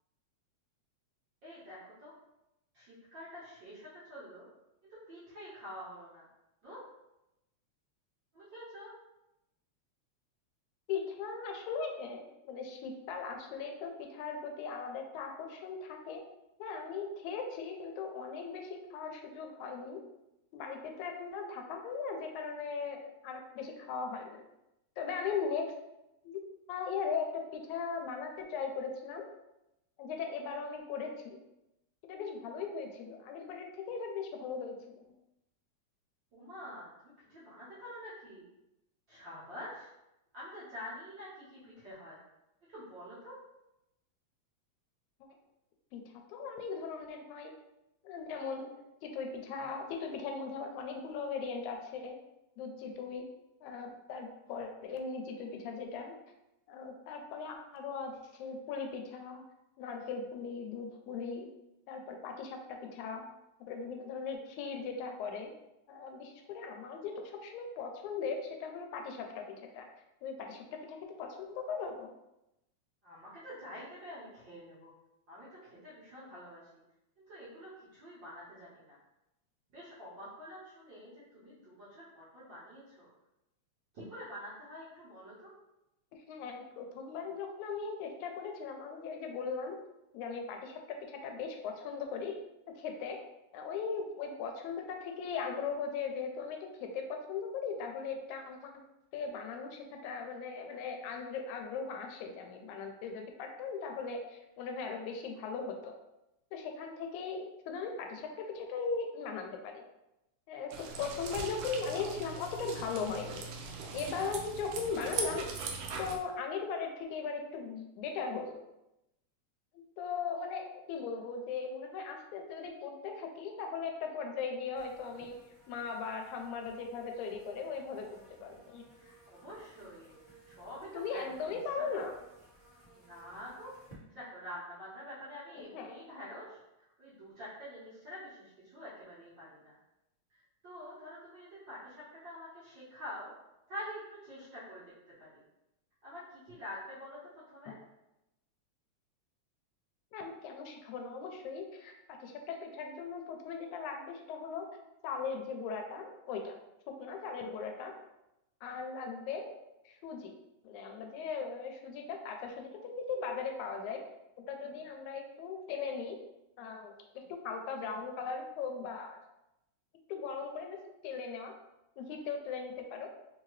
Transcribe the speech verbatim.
এই দেখো তো, শীতকালটা শেষ হতে চললো, কিন্তু পিঠেই খাওয়া হলো না। ধুর, তুমি খেয়েছো? পিঠা আসলে আহ, মানে শীতকাল আসলেই তো পিঠার প্রতি আলাদা একটা আকর্ষণ থাকে। হ্যাঁ, আমি খেয়েছি কিন্তু অনেক বেশি খাওয়ার সুযোগ হয়নি। বাড়িতে তো এখন আর থাকা হয় না, যে কারণে আর বেশি খাওয়া হয় না। তবে আমি নেক্সট ইয়ারে একটা পিঠা বানাতে ট্রাই করেছিলাম, যেটা এবারও আমি করেছি। এটা বেশ ভালোই হয়েছিল, আগের বারের থেকে এবার বেশ ভালো হয়েছিল। ওমা, তুমি পিঠে বানাতে পারো নাকি? সাবাস! আমি তো জানি না কি কি পিঠে হয়, একটু বলো তো। হ্যাঁ, পিঠা তো অনেক ধরনের হয়। যেমন চিতই পিঠা। চিতই পিঠার মধ্যে আবার অনেকগুলো ভেরিয়েন্ট আছে। দুধ চিতই, আহ, তারপর এমনি চিতই পিঠা যেটা, আহ, তারপরে আরো আছে পুলি পিঠা, নারকেল পুলি, দুধ পুলি, তারপর পাটিসাপটা পিঠা, তারপরে বিভিন্ন ধরনের ক্ষীর যেটা করে। আহ, বিশেষ করে আমার যেটা সবসময় পছন্দের সেটা হলো পাটিসাপটা পিঠাটা। তুমি পাটিসাপটা পিঠা খেতে পছন্দ করো? আমাকে তো যাই দেবে আমি খেয়ে নেব। আমি তো খেতে ভীষণ ভালোবাসি, কিন্তু এগুলো কিছুই বানাতে জানি না। বেশ অবাক হলাম শুনে যে তুমি দু বছর পর পর বানিয়েছো। কি করে বানাতে হয় একটু বলো তো। হ্যাঁ, প্রথমবার যখন আমি চেষ্টা করেছিলাম, আমি যে ওই যে বললাম যে আমি পাটিসাপটা পিঠাটা বেশ পছন্দ করি খেতে। আহ, ওই ওই পছন্দটা থেকেই আগ্রহ, যে যেহেতু আমি এটা খেতে পছন্দ করি, তাহলে এটা আমাকে বানানো শেখাটা মানে মানে আগ্র- আগ্রহ আসে যে আমি বানাতে যদি পারতাম তাহলে মনে হয় আরো বেশি ভালো হতো। তো সেখান থেকেই শুধু আমি পাটিসাপটা পিঠাটাই বানাতে পারি। আহ, তো প্রথমবার যখন বানিয়েছিলাম অতটা ভালো হয়নি। এবার যখন বানালাম, তো আগের বারের থেকে এবার একটু বেটার হলো। তো মানে কি বলবো, যে মনে হয় আস্তে আস্তে যদি করতে থাকি তাহলে একটা পর্যায়ে গিয়ে হয়তো আমি মা বা ঠাম্মারা যেভাবে তৈরি করে ওইভাবে করতে পারবো। অবশ্যই, সবই তো তুমি একদমই প্র্যাকটিস, পারো জানো। না? না গো, দেখো রান্না বান্নার ব্যাপারে আমি হ্যাঁ, এমনিই ঢ্যাঁড়স। ওই দু চারটে জিনিস ছাড়া বিশেষ কিছু একেবারেই পারি না। তো ধরো তুমি যদি পাটিসাপটাটা আমাকে শেখাও, তাহলে একটু চেষ্টা করে দেখতে পারি। আমার কি কি লাগবে বলো তো প্রথমে। হ্যাঁ, আমি কেন শেখাবো না, অবশ্যই। পাটিসাপটা পিঠার জন্য প্রথমে যেটা লাগবে সেটা হলো চালের যে গুঁড়াটা, ওইটা, শুকনা চালের গুঁড়াটা। আর লাগবে সুজি। মানে আমরা যে আহ, সুজিটা, কাঁচা সুজিটা তো এমনিতেই বাজারে পাওয়া যায়। ওটা যদি হুম। আমরা একটু টেলে নিই, আহ একটু হালকা ব্রাউন কালার হোক বা একটু গরম করে জাস্ট টেলে নেওয়া, ঘিতেও টেলে নিতে পারো।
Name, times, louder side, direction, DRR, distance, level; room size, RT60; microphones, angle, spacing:
voice 1, 1.4-2.1 2.7-4.5 4.8-6.2 6.6-6.8 8.3-8.9 36.3-38.5 39.1-39.9 40.3-42.2 42.7-43.4 73.0-74.9 75.3-76.6 77.3-79.0 79.7-83.1 83.9-85.5 128.5-128.7 129.0-130.1 130.5-132.1 133.0-133.7 134.1-139.8 140.3-143.3 143.7-144.9 145.2-145.4 146.0-147.2 147.5-147.8 164.5-164.9, equal, 55° right, -10 dB, 1.4 m, -47 dB
voice 2, 10.9-16.2 16.6-20.0 20.5-24.4 25.0-25.7 26.2-26.4 26.7-29.3 30.0-31.4 32.1-35.0 45.9-46.0 46.3-47.5 48.0-48.7 49.0-52.2 52.6-53.2 53.6-56.2 56.7-59.4 59.8-61.5 61.9-63.3 63.7-65.5 65.9-69.5 69.7-69.9 70.2-72.1 86.1-89.8 90.1-92.4 92.8-93.2 93.5-98.7 99.1-106.0 106.5-109.8 110.5-113.5 113.9-115.5 116.0-118.6 120.0-125.4 125.7-128.8 130.9-132.1 135.6-136.0 150.1-154.7 155.0-156.5 156.9-158.0 158.6-159.5 159.9-160.3 160.6-164.0 164.5-166.2 166.6-169.2 170.1-170.8 171.0-171.5 172.0-173.1, left 5 dB, 85° left, 4 dB, 2.0 m, -39 dB
sound 1, 110.7-116.2, right 4 dB, 85° right, 1.3 m, -40 dB
sound 2, 124.7-134.0, right 2 dB, 60° left, 0.5 m, -60 dB
4.5 x 2.8 x 3.1 m, 0.90 s
omnidirectional pair, 3.3 m